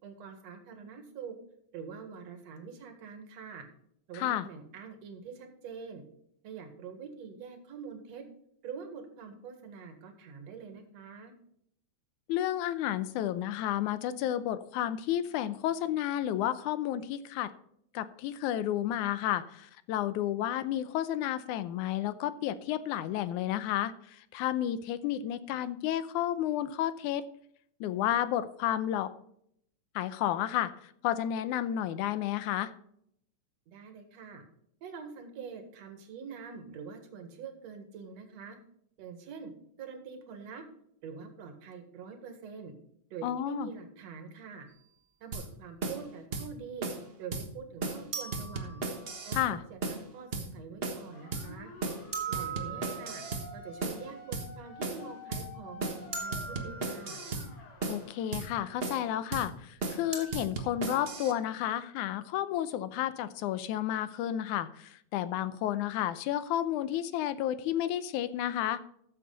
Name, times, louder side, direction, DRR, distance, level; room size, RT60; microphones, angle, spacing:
voice 1, 0.0-1.3 1.7-3.6 4.1-6.0 6.4-8.2 8.6-11.3 33.7-34.4 34.8-38.6 39.0-39.5 39.8-40.6 41.0-42.7 43.1-44.7 45.2-46.9 47.2-48.8 49.3-51.7 52.3-53.2 53.5-57.2, right 6 dB, 60° right, 6 dB, 2.8 m, -45 dB
voice 2, 4.1-4.5 12.3-17.5 17.9-27.2 27.8-29.1 30.0-32.7 43.2-43.7 49.3-49.6 57.9-68.8, left 12 dB, 85° left, 14 dB, 2.1 m, -31 dB
sound 1, 44.7-44.8 48.1-49.4 52.1-53.5 56.1-57.4 60.1-60.3, right 5 dB, 25° right, 2.4 m, -40 dB
sound 2, 45.3-45.5 45.8-46.0 46.3-46.5 46.8-47.0 47.3-47.5 47.8-48.0 48.3-49.5 49.8-50.0 50.3-50.5 50.8-51.0 51.3-51.5 51.8-52.0 52.3-53.5 53.8-54.0 54.3-54.5 54.8-55.0 55.3-55.5 55.8-56.0 56.3-57.5 57.8-58.0 58.3-58.5 58.8-59.1 59.3-59.5 59.8-60.0 60.3-61.3, right 3 dB, 75° right, 0.5 m, -35 dB
sound 3, 51.1-58.3, left 3 dB, 60° left, 3.3 m, -49 dB
14.0 x 7.5 x 4.0 m, 0.71 s
omnidirectional pair, 3.5 m